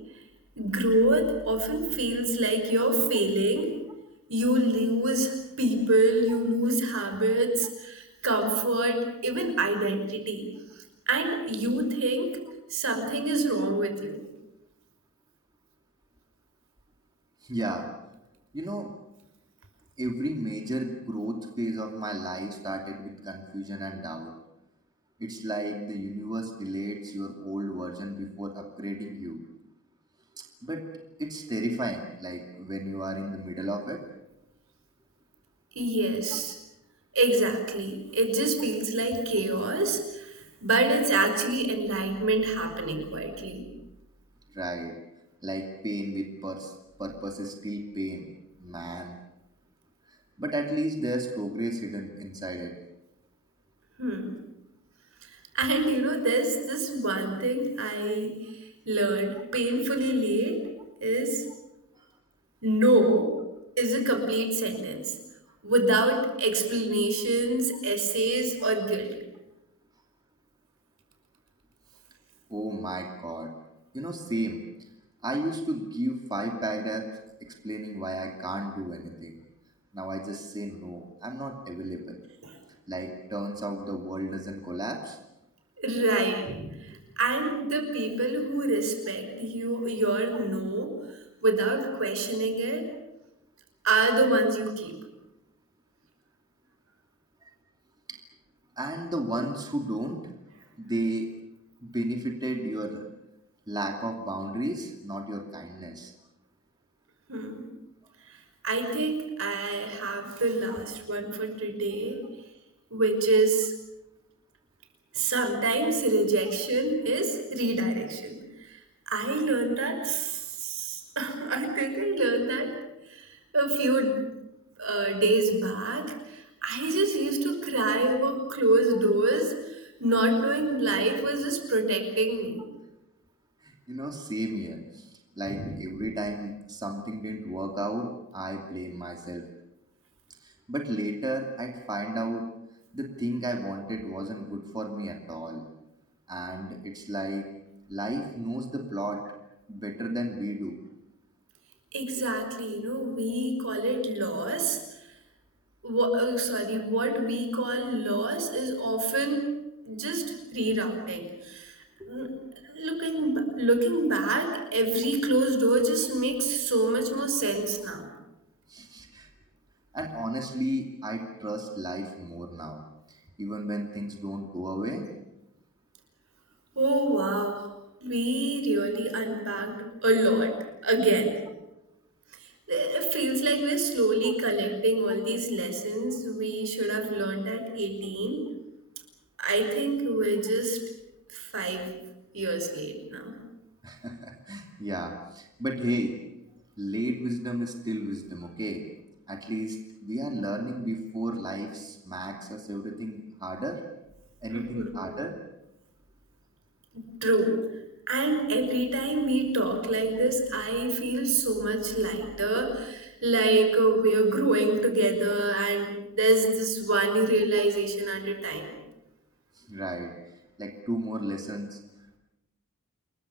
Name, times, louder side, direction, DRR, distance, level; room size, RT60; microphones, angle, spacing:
voice 1, 0.6-3.7 4.3-10.5 11.1-12.4 12.7-14.2 35.8-36.6 37.1-43.6 54.0-54.3 55.2-60.6 61.0-61.4 62.6-63.3 63.8-65.1 65.6-69.1 82.4-82.6 85.8-90.9 91.4-92.9 93.8-94.9 107.3-107.7 108.6-112.2 112.9-113.7 115.1-118.8 119.1-122.7 123.1-123.3 123.5-124.2 124.8-132.6 135.5-135.8 151.9-154.8 155.8-159.4 159.8-161.7 162.1-162.3 162.6-168.1 176.8-177.7 178.0-180.5 180.8-181.4 182.7-188.4 189.4-190.8 191.3-191.9 192.3-193.4 204.5-204.9 206.9-207.6 208.1-218.7, right 2 dB, 65° right, 6 dB, 5.8 m, -26 dB
voice 2, 17.4-17.9 18.5-18.9 20.0-24.3 25.2-29.4 30.4-30.8 31.2-34.0 42.6-42.7 44.5-44.9 45.4-46.7 47.0-48.3 48.6-49.1 50.1-52.7 62.0-62.1 72.5-73.5 73.9-74.6 75.2-77.1 77.4-79.4 79.9-82.2 82.9-85.2 98.8-100.2 100.8-101.3 101.8-103.0 103.7-106.1 133.6-139.4 140.4-142.5 142.9-145.6 146.3-147.5 147.9-149.2 149.7-150.8 162.0-162.1 168.7-169.3 169.9-172.8 173.1-175.1 186.1-186.2 193.8-196.2 196.8-198.8 199.3-203.8 204.4-205.3 219.6-220.1 220.6-221.8, right 1 dB, 20° right, 2 dB, 2.7 m, -33 dB
29.0 x 22.5 x 7.0 m, 0.90 s
head